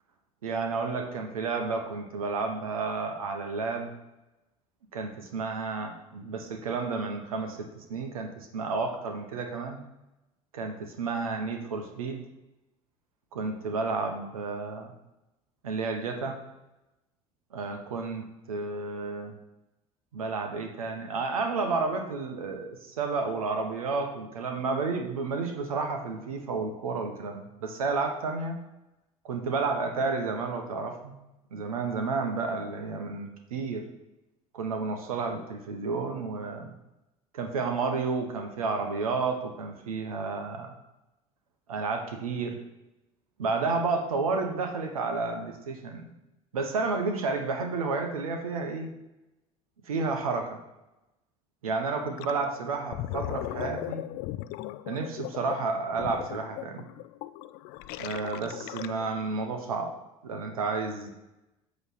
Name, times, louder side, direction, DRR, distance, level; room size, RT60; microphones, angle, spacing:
voice 1, 0.4-3.9 4.9-9.8 10.5-12.2 13.3-14.9 15.6-16.4 17.5-19.4 20.1-28.6 29.2-31.2 31.5-33.8 34.5-36.7 37.3-40.7 41.7-42.6 43.4-46.1 46.5-48.9 49.8-50.6 51.6-54.0 54.9-56.9 58.0-59.9 60.2-61.1, right 4 dB, 90° right, 4 dB, 0.8 m, -31 dB
Gurgling, 52.2-52.4 52.8-59.2, left 16 dB, 60° left, 0.4 m, -37 dB
7.9 x 3.1 x 5.8 m, 0.96 s
hypercardioid pair, 70°, 18 cm